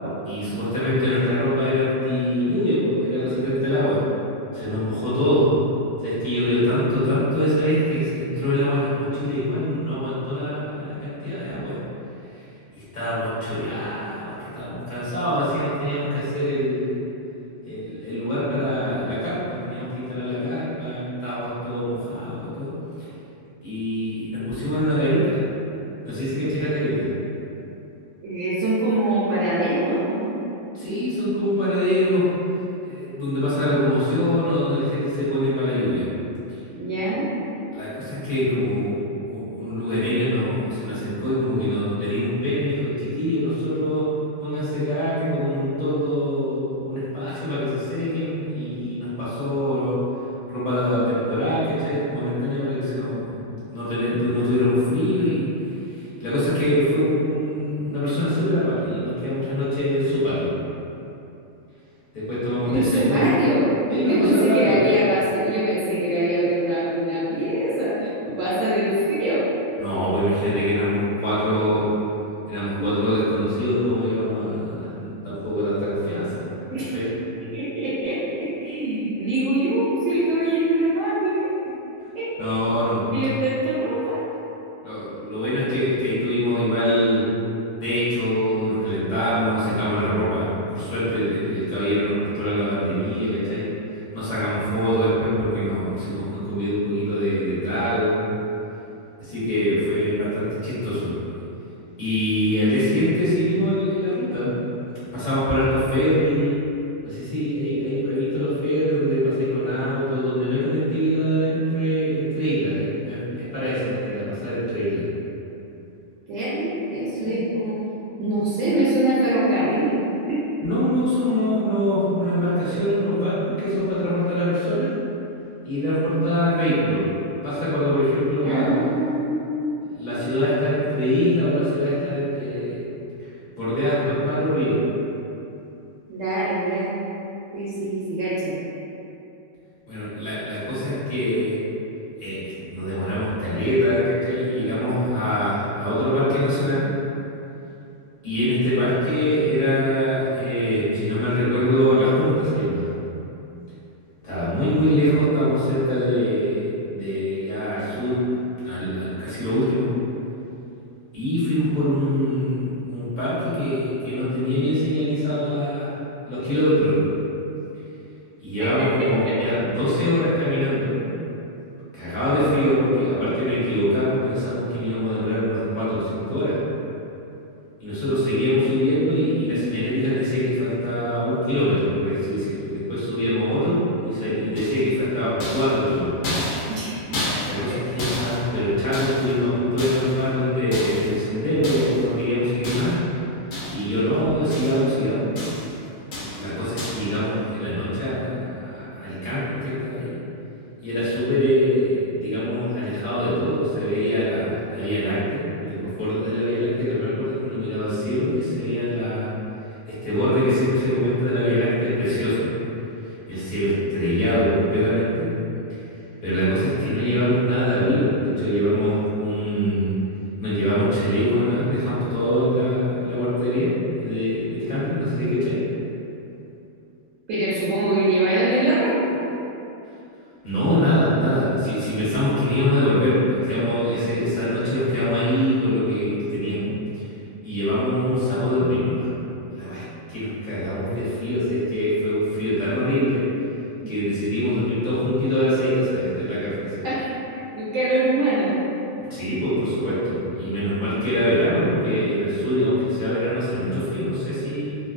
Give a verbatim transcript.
Y supuestamente nuestra ropa era antidiluvio, po, era resistente al agua. Se nos mojó todo. Sabes que llovió tanto, tanto esa vez que se entró el agua en las mochilas igual, no aguantó la, la cantidad de agua. Y estábamos choreados, estábamos cansados, más encima teníamos que hacer el, el, el lugar para la carpa, teníamos que instalar la carpa, estábamos todos mojados y todo. Y nos pusimos en una garita. No sé si caché las garitas. Eh, son como paraderos, ¿no? Sí, son como paraderos eh, donde pasa la locomoción o donde la gente se pone para la lluvia. Ya. La cosa es que como u- un lugareño no, se nos acercó y como que no, le dimos pena y dijo, chiquillos, nosotros pónganse acá, tengo como un toldo, un espacio para que se sequen y nos pasó ropa temporal, ¿cachai? Como momentánea para que se nos, no, tener- no tuviéramos frío y, y la cosa es que fue un- una persona súper amable y nos quedamos la noche en su patio. Después tomamos En su desayuno. patio. Sí, una Yo cosa pensé que amable. había pas- yo pensé que le había arrendado una pieza para pasar el frío. No, pues imagínate que éramos cuatro, éramos cuatro desconocidos, ¿cómo íbamos a tampoco tanta confianza? ¿Cachai? Digo yo, pues si el caballero era amable No, no, y le prestó ropa. lo, lo bueno es que, que ahí tuvimos igual techo, nos calentamos, nos secamos la ropa. Por suerte el, el- el caballero nos prestó la lavandería, ¿cachai? Nos sacamos fotos después porque nos hicimos, nos convidó un poquito de, de trago. Así que fue bastante chistoso. Y al día siguiente seguimos el- en la ruta. Pasamos por hartos ferries. No sé si hay, hay- has visto los ferries donde pasáis con autos, donde no hay conectividad entre, entre islas. Es, es- es para eso, más que nada, pasar entre islas. Ferry, eso es como, no sé, me suena a ferrocarril. No, no, son unos, unos- unas embarcaciones, unos barcos que son para transportar a personas y transportar vehículos. Pasa cuando, por ejemplo, la, Ah, las ciudades están entre islas o las ciudades están en- eh, bordeadas por varios ríos. dale, ya. Sí, sí, sí, cacho. Bueno, la, la cosa es que eh, nos demoramos caleta, ¿cachai? Y llegamos a, a otro parque nacional. Y en este parque era, eh, si no mal recuerdo, La Junta se llamaba. Estaba muy, muy lejos, estábamos cerca de, de ya al sur, al, al casi lo último. Y fuimos por un, un parque que, que no tenía bien señalizados la- los kilómetros. Y llevamos como ya doce horas caminando, cagados de frío, porque aparte nos equivocamos, pensamos que nos íbamos a demorar unas cuatro o cinco horas. Y nosotros seguíamos subiendo y, y la señalética decía que faltaba un kilómetro, por así decirlo. Y después subíamos otro y, sa- y decía que faltaban cuatro kilómetros. La cosa es que ya estábamos pero chatos, estuvimos a punto de bajar donde, del sendero, no queríamos seguir más. Y yo no, sigamos, sigamos. La cosa es que llegamos en la noche a- a- al camping que estaba ahí. Y era súper, eh, digamos, alejado de todo. Se veía la, la Vía Láctea, en los bordes de la Vía Láctea, que recuerdo que uno miraba al cielo y se veían la, este borde que siempre se comenta de la Vía Láctea, precioso. El cielo estrellado completamente. Pero la cosa es que no llevamos nada de abrigo. De hecho, llevamos un, no llevamos chaleco, nada. Dejamos todo en la, en la guardería de- del camping. No sé si cachai. Pero supongo que lleváis donde la renta. No, nada, nada. Si, si pensamos que nos íbamos a devolver, nos quedamos, ese, esa noche nos quedamos ahí con lo que, que teníamos. Y llevamos un saco de dormir nomás. La verdad es que nos cagamos de frío, o sea, es que fue un frío tan horrible que decidimos dormir todos juntitos abrazaditos, ¿sabes? En la cama, así. Calor humano. Sí, pues por supuesto. Y menos mal que era verano, porque en el sur, y aunque sea verano, hace mucho frío. No sé si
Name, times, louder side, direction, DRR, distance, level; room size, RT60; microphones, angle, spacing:
voice 1, 0.2-4.0 4.5-5.5 6.0-11.8 12.7-17.0 17.6-22.7 23.6-25.4 26.0-27.1 30.7-32.3 32.8-36.1 37.7-39.0 39.2-44.1 44.4-49.9 50.5-53.4 53.7-55.5 55.9-60.5 62.1-63.2 63.9-64.7 69.8-71.9 72.5-76.4 76.9-77.1 82.4-83.0 84.8-87.2 87.8-93.7 94.1-98.2 99.2-101.1 102.0-104.5 105.1-106.6 107.0-115.1 117.2-117.4 120.6-124.9 125.6-127.1 127.4-128.9 129.9-132.9 133.6-134.8 139.9-141.6 142.2-146.9 148.2-152.9 154.2-158.3 158.6-159.9 161.1-165.9 166.3-167.1 168.4-171.1 171.9-176.6 177.8-186.3 187.5-193.0 193.7-195.2 196.4-200.2 200.8-209.3 209.9-212.5 213.3-215.3 216.2-220.0 220.4-225.6 230.4-237.0 237.4-239.1 239.5-239.8 240.1-243.3 243.9-246.8 249.0-254.8, equal, 40° left, -12 dB, 1.0 m, -23 dB
voice 2, 28.2-30.3 36.7-37.3 62.6-63.6 64.1-69.5 70.0-70.1 72.8-72.9 76.7-76.9 77.5-81.5 82.1-82.5 83.1-84.2 116.3-117.8 118.2-120.0 120.3-120.4 128.4-129.9 136.1-136.9 137.5-138.5 168.6-168.9 186.7-187.0 227.3-229.2 246.8-248.5 249.4-249.5, right 1 dB, 80° right, -9 dB, 1.0 m, -23 dB
Metallic Rattling Bangs, 184.6-185.0 185.4-187.7 188.0-189.4 189.8-190.3 190.7-191.2 191.6-192.1 192.6-193.1 193.5-194.0 194.2-194.9 195.4-195.8 196.1-196.5 196.8-197.1, left 1 dB, 90° left, 1.1 m, -31 dB
2.6 x 2.3 x 2.4 m, 2.8 s
omnidirectional pair, 1.3 m